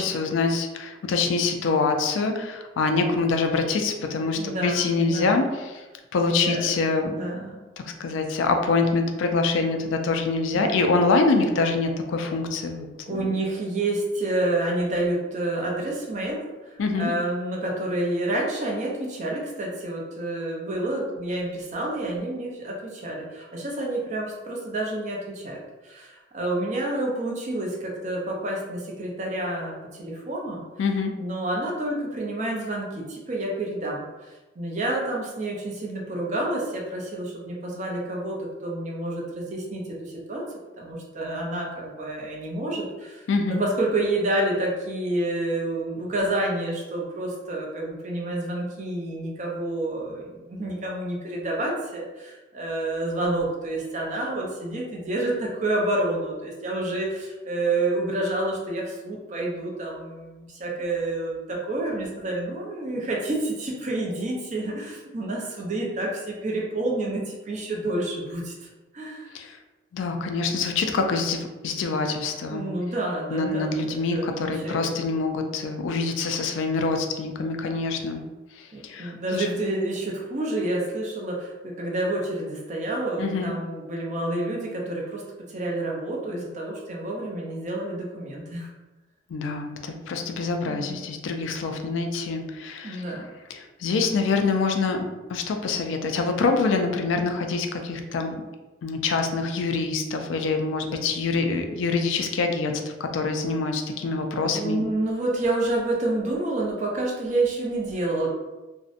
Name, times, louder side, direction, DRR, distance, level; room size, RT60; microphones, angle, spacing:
voice 1, 0.0-5.8 6.1-7.1 8.0-13.4 16.8-17.1 30.8-31.1 43.3-43.6 69.3-69.6 69.9-72.6 73.3-78.2 78.6-79.5 83.2-83.5 89.3-93.0 93.5-98.3 98.8-104.8, left 4 dB, 80° left, 5 dB, 0.3 m, -25 dB
voice 2, 4.4-5.4 6.3-6.7 7.0-7.6 10.5-10.9 13.1-30.6 31.2-40.4 40.8-68.7 68.9-69.3 72.5-74.9 78.7-88.7 90.2-90.3 90.7-91.0 92.8-93.3 104.5-108.3, right 2 dB, 40° right, -2 dB, 0.5 m, -29 dB
2.6 x 2.1 x 2.4 m, 1.2 s
head